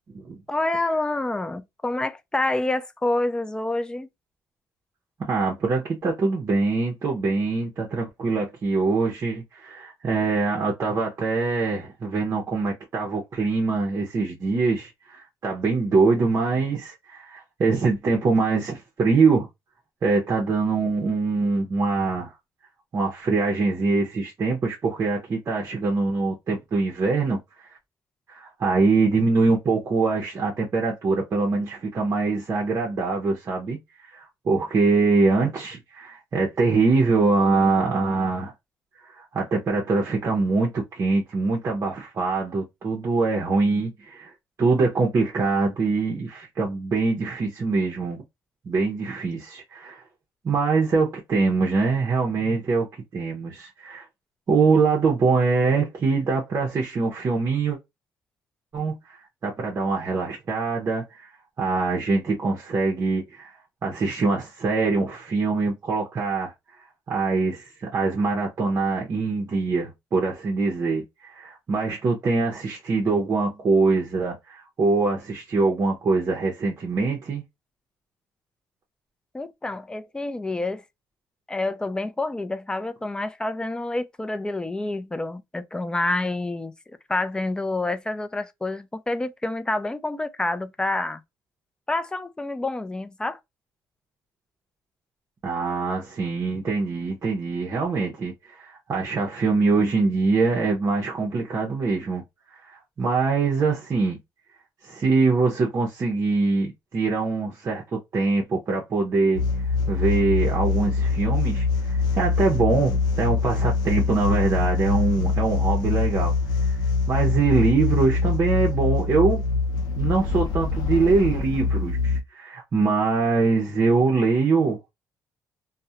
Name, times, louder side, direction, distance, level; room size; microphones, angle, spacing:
voice 1, 0.5-4.1 79.3-80.8 81.5-86.7 87.1-91.2 91.9-93.4, left 2 dB, 10° left, 0.3 m, -28 dB
voice 2, 5.2-19.5 20.0-22.3 22.9-27.4 28.3-33.8 34.1-38.5 39.0-44.3 44.6-48.2 48.7-50.0 50.4-52.9 53.1-54.0 54.5-57.8 58.7-61.3 61.6-63.6 63.8-66.5 67.1-77.4 95.4-102.2 102.6-104.2 104.8-109.4 109.9-116.3 117.1-119.4 120.0-124.9, right 4 dB, 40° right, 0.6 m, -23 dB
sound 1, 109.3-122.2, left 4 dB, 85° left, 0.5 m, -24 dB
2.3 x 2.1 x 2.7 m
cardioid pair, 105°, 7 cm